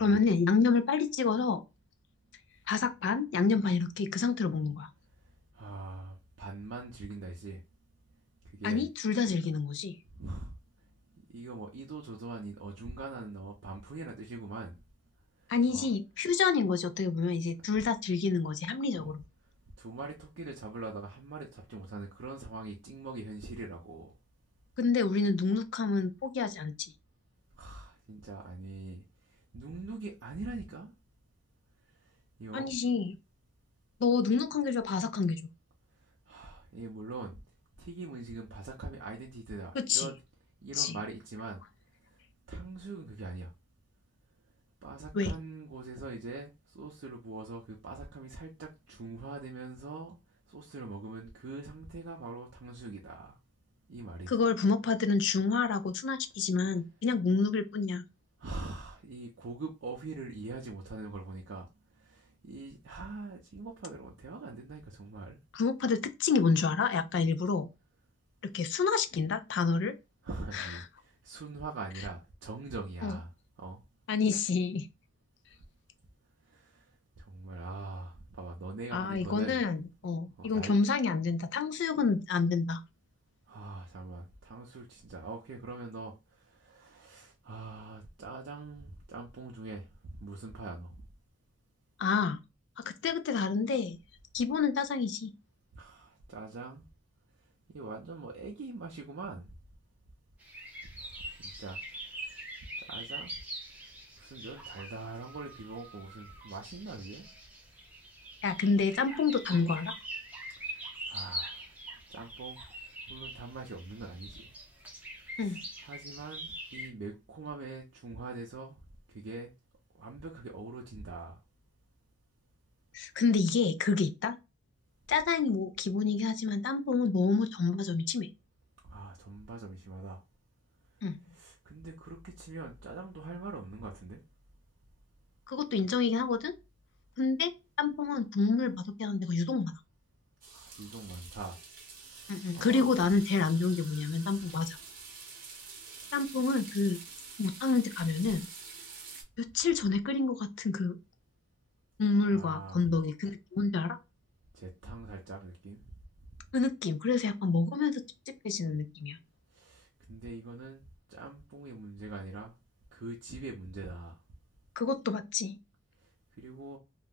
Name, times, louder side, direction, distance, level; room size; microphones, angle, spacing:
voice 1, 0.0-1.6 2.7-4.9 8.6-10.0 15.5-19.2 24.8-26.7 32.5-33.2 34.0-35.5 39.7-40.1 40.8-41.0 45.1-45.3 54.3-58.0 65.5-67.7 68.5-69.9 70.5-70.7 73.0-73.2 74.1-74.9 78.9-82.8 92.0-92.4 92.8-94.0 94.3-95.3 108.4-109.9 115.4-115.6 122.9-124.4 125.1-128.3 131.0-131.2 135.5-136.5 137.2-137.5 137.8-139.8 142.3-144.8 146.1-147.0 147.4-148.5 149.4-151.0 152.0-154.0 156.5-158.0 158.4-159.2 164.8-165.6, left 4 dB, 65° left, 0.3 m, -29 dB
voice 2, 5.5-7.6 8.4-8.8 10.1-10.5 11.3-14.8 15.7-15.9 18.9-19.1 19.8-24.1 27.6-29.0 29.3-30.9 32.4-32.8 36.3-37.4 37.8-40.2 40.6-41.6 42.5-43.5 44.8-50.2 50.5-53.4 53.9-54.3 58.4-61.7 62.0-65.4 70.2-73.3 73.6-73.8 76.5-76.9 77.2-79.6 80.4-80.7 83.5-91.0 95.7-96.8 97.7-99.5 101.0-102.4 102.9-103.4 104.2-107.3 110.6-111.7 112.1-114.5 115.3-118.8 119.1-119.5 120.0-121.4 128.8-130.2 131.3-134.2 140.5-141.6 142.1-142.9 152.3-152.8 154.5-155.8 159.5-160.8 161.1-162.5 162.9-164.1 166.4-166.8, right 3 dB, 80° right, 0.5 m, -43 dB
sound 1, 100.4-116.9, right 1 dB, 10° right, 0.5 m, -44 dB
sound 2, 140.4-149.2, right 4 dB, 45° right, 0.7 m, -48 dB
2.4 x 2.0 x 3.3 m
head